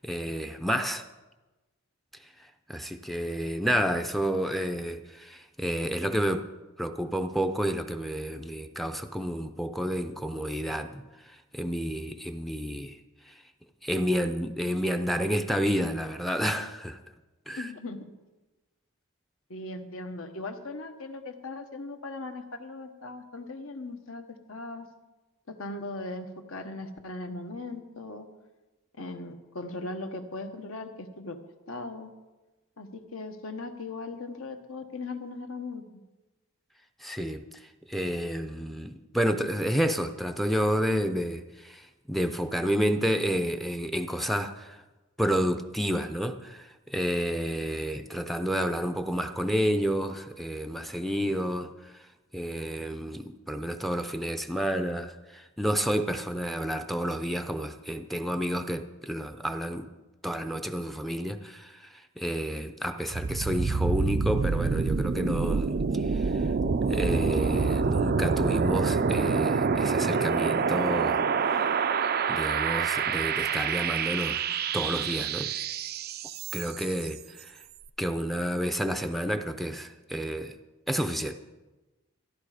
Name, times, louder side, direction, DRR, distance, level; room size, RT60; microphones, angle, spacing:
voice 1, 0.0-1.1 2.7-6.5 6.8-13.0 13.3-13.4 13.8-17.0 17.5-17.7 37.0-37.6 37.9-44.8 45.2-52.0 52.3-59.9 60.2-66.5 66.8-71.9 72.3-74.4 74.7-75.5 76.5-77.6 78.0-80.6 80.9-81.3, equal, ahead, 8 dB, 0.6 m, -30 dB
voice 2, 17.6-18.1 19.5-24.9 25.5-28.3 29.0-31.4 31.7-32.1 32.8-35.8, left 2 dB, 65° left, 6 dB, 1.3 m, -38 dB
sound 1, 63.1-76.9, right 5 dB, 45° right, 0.4 m, -27 dB
14.0 x 12.0 x 5.0 m, 1.1 s
head